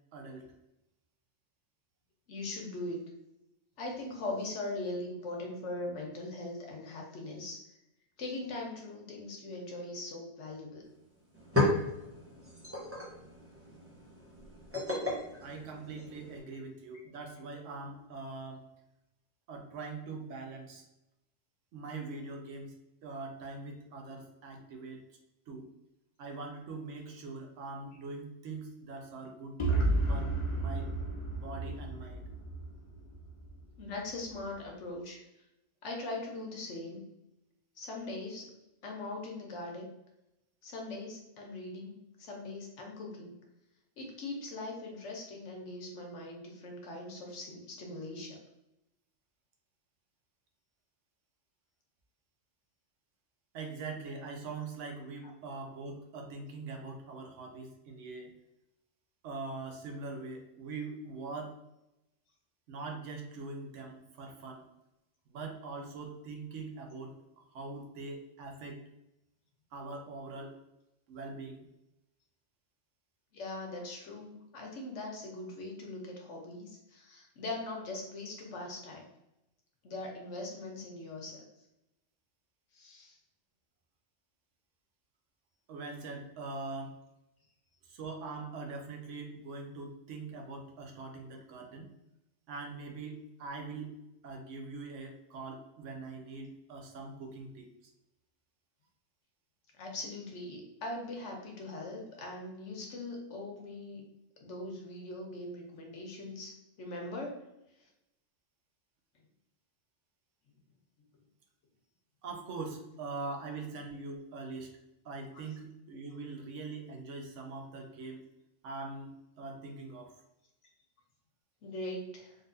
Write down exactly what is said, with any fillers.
adult. You should do it. I think hobbies are really important for mental health and happiness. Taking time to do things you enjoy is so valuable. I completely agree with you. That's why I'm um, uh, trying to balance my video games uh, time with others activates too. I want to make sure I'm doing things that are good for my body and mind. That's a smart approach. I try to do the same. Some days I'm out in the garden, some days I'm reading, some days I'm cooking. It keeps life interesting and gives my mind different kinds of sim- stimulation. Exactly. I sounds like we uh, both are thinking about our hobbies in a uh, similar way. We were not just doing them for fun, but also thinking about how they affect our overall well-being. Yeah, that's true. I think that's a good way to look at hobbies. They are not just ways to pass time, they are investments in yourself. Well said. Uh, so I'm uh, definitely going to think about uh, starting that garden, and maybe I will uh, give you a call when I need uh, some cooking tips. Absolutely. I would be happy to help. And you still owe me those video game recommendations. Remember? Of course, uh, I will send you a list. I think you will really enjoy some of the games I'm uh, thinking of. Great.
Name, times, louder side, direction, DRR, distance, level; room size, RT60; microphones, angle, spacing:
voice 1, 0.1-0.5 15.4-18.7 19.5-20.8 21.7-25.0 25.5-25.7 26.2-29.6 30.1-30.9 31.4-32.2 53.5-58.3 59.2-61.6 62.7-64.6 65.3-68.8 69.7-70.6 71.1-71.6 85.7-87.0 87.9-91.9 92.5-94.0 94.2-97.9 112.2-114.8 115.0-118.2 118.6-120.1, right 3 dB, 80° right, 3 dB, 1.0 m, -42 dB
voice 2, 2.3-3.0 3.8-7.6 8.2-10.9 33.8-35.2 35.8-37.1 37.8-38.5 38.8-39.9 40.6-43.3 44.0-48.4 55.2-55.3 73.3-79.1 79.8-81.5 82.7-83.2 99.8-104.1 104.4-107.4 115.3-115.4 121.6-122.4, left 2 dB, 75° left, 0 dB, 1.1 m, -41 dB
sound 1, 10.8-10.9 11.2-16.4, left 2 dB, 15° right, 0.8 m, -34 dB
sound 2, 29.6-33.5, right 2 dB, 50° left, 0.3 m, -32 dB
3.9 x 2.5 x 2.6 m, 0.88 s
omnidirectional pair, 1.3 m